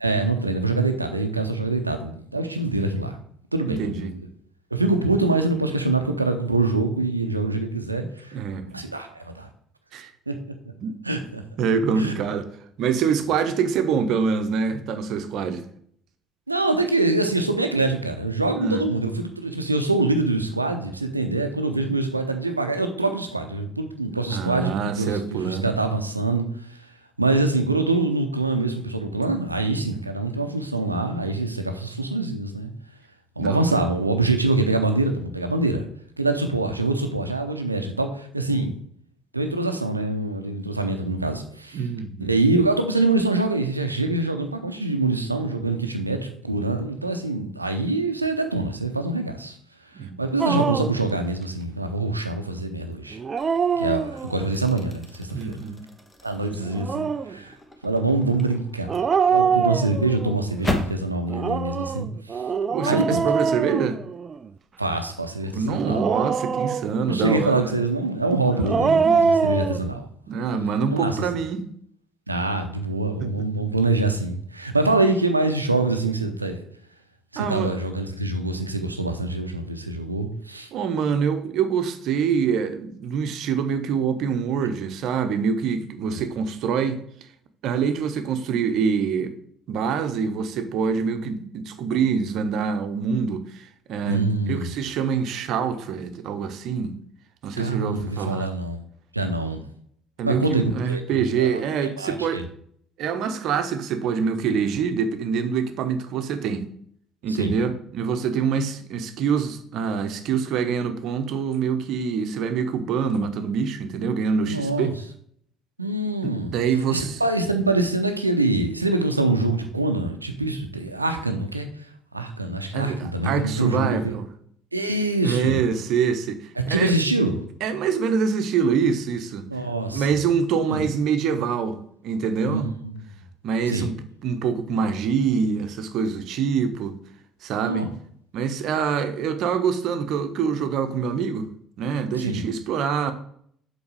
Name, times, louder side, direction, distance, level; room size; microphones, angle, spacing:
voice 1, 0.0-3.2 3.5-4.2 4.7-8.4 8.7-9.5 10.3-10.4 11.0-11.4 12.0-12.1 16.5-26.8 27.2-32.7 33.4-35.8 36.2-38.7 39.3-41.8 42.2-49.6 50.0-53.2 53.7-55.6 56.2-57.6 57.8-59.0 59.3-62.4 62.9-63.2 64.8-66.0 67.1-70.1 70.9-71.2 72.3-76.6 77.3-80.7 86.1-86.2 94.1-94.7 97.6-98.8 99.1-99.6 100.2-101.6 102.0-102.5 107.3-107.6 114.4-114.9 115.8-116.6 116.9-121.7 122.1-124.2 124.7-125.7 126.6-127.4 129.5-130.2 130.7-130.8 132.5-133.1 133.6-133.9 137.6-137.9 142.2-142.5, right 2 dB, 90° right, 0.6 m, -25 dB
voice 2, 3.7-4.1 8.3-8.7 9.9-10.1 10.8-10.9 11.6-12.5 12.8-15.6 18.6-18.8 24.3-25.7 29.9-30.1 33.4-33.7 41.7-42.4 49.9-50.3 50.5-50.6 55.3-55.8 62.7-64.0 65.5-67.8 68.5-69.1 70.3-71.7 73.2-73.3 77.4-77.7 80.7-87.0 87.6-89.3 89.7-97.0 97.4-98.5 100.2-102.5 103.0-106.7 107.2-115.0 116.2-117.2 122.7-124.3 125.2-126.9 127.6-129.5 129.9-132.7 133.4-133.9 134.2-137.0 137.4-137.9 138.3-141.5 141.8-143.1, right 6 dB, 55° right, 0.8 m, -25 dB
Dog, 50.4-51.0 53.1-54.5 56.6-57.4 58.9-60.4 61.3-64.5 65.7-67.1 68.5-69.8, right 6 dB, 35° right, 0.3 m, -24 dB
sound 1, 52.2-52.5 53.1-61.1, left 1 dB, 15° left, 1.0 m, -37 dB
7.1 x 4.6 x 4.8 m
figure-of-eight pair, 55°, 0 cm